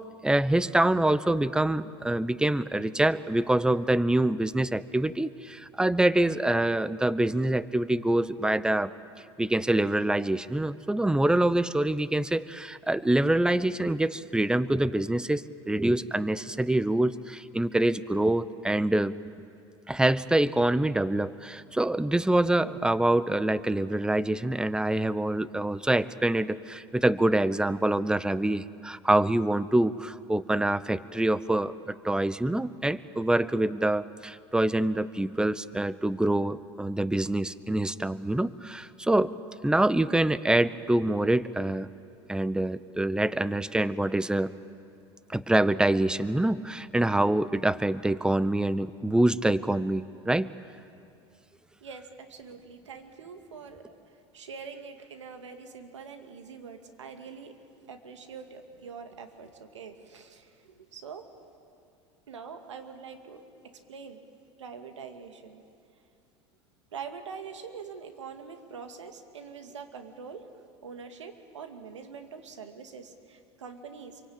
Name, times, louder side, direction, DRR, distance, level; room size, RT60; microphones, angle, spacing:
voice 1, 0.2-8.9 9.4-19.2 19.9-39.3 39.6-41.9 42.3-44.5 45.3-50.5, right 1 dB, 5° right, 17 dB, 0.8 m, -25 dB
voice 2, 51.8-54.0 54.3-61.3 62.3-63.4 63.9-64.2 64.6-65.6 66.9-70.5 70.8-74.2, right 6 dB, 90° right, 6 dB, 2.2 m, -44 dB
27.0 x 24.0 x 8.7 m, 2.4 s
hypercardioid pair, 85°, 15 cm